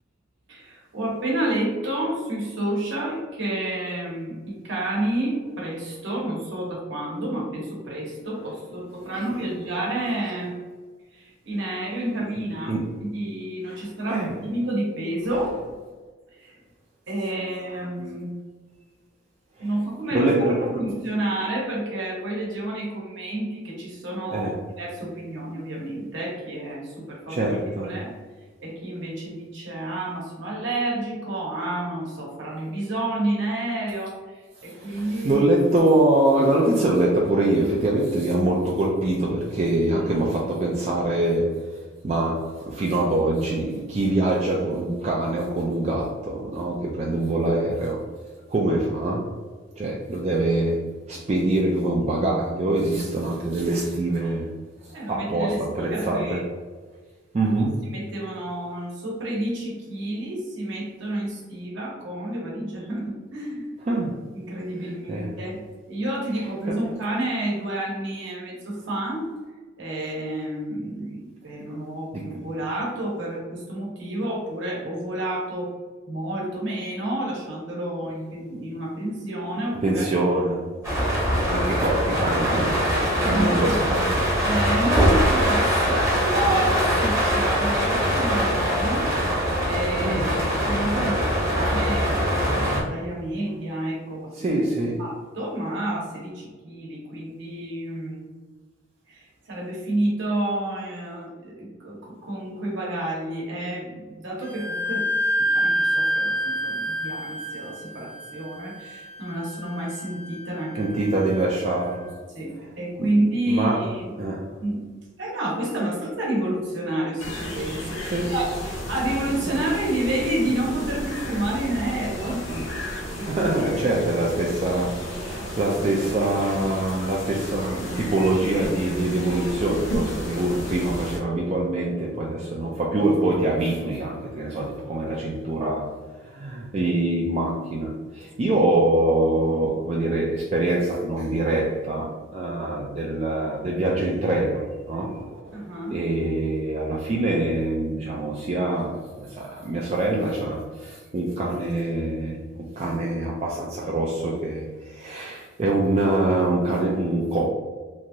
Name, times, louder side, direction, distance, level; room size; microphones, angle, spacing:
voice 1, 0.5-10.5 11.1-15.5 16.3-16.6 17.1-18.3 19.6-20.3 20.8-24.5 24.8-27.6 27.8-28.1 28.6-35.5 54.9-56.4 57.4-57.5 57.9-63.7 64.3-69.3 69.8-75.7 76.1-80.0 80.9-81.0 81.4-81.6 83.2-83.8 84.4-89.1 89.6-91.2 91.5-92.2 92.5-94.6 95.0-98.2 99.1-110.9 112.3-114.1 114.6-114.8 115.2-123.5 138.5-138.7 145.5-146.0, right 1 dB, 65° right, 1.0 m, -29 dB
voice 2, 12.7-13.0 13.7-14.3 15.3-15.5 20.1-20.8 24.3-24.6 27.3-27.9 34.6-41.8 42.0-48.1 48.5-49.3 49.8-54.5 55.1-56.5 57.3-57.8 63.9-64.2 65.1-65.3 66.7-66.8 72.1-72.5 79.8-80.8 81.5-82.9 83.2-84.3 90.0-90.4 94.3-95.0 110.8-112.2 113.0-113.1 113.5-113.9 114.2-114.6 118.0-118.3 119.5-119.6 123.3-135.9 136.2-152.4 152.7-157.5, right 2 dB, 35° right, 0.3 m, -24 dB
sound 1, 80.8-92.8, equal, 15° right, 0.8 m, -22 dB
Wind instrument woodwind instrument, 104.4-111.8, equal, 35° left, 0.6 m, -28 dB
sound 2, 117.2-131.2, equal, 70° left, 0.7 m, -33 dB
2.9 x 2.6 x 2.6 m
head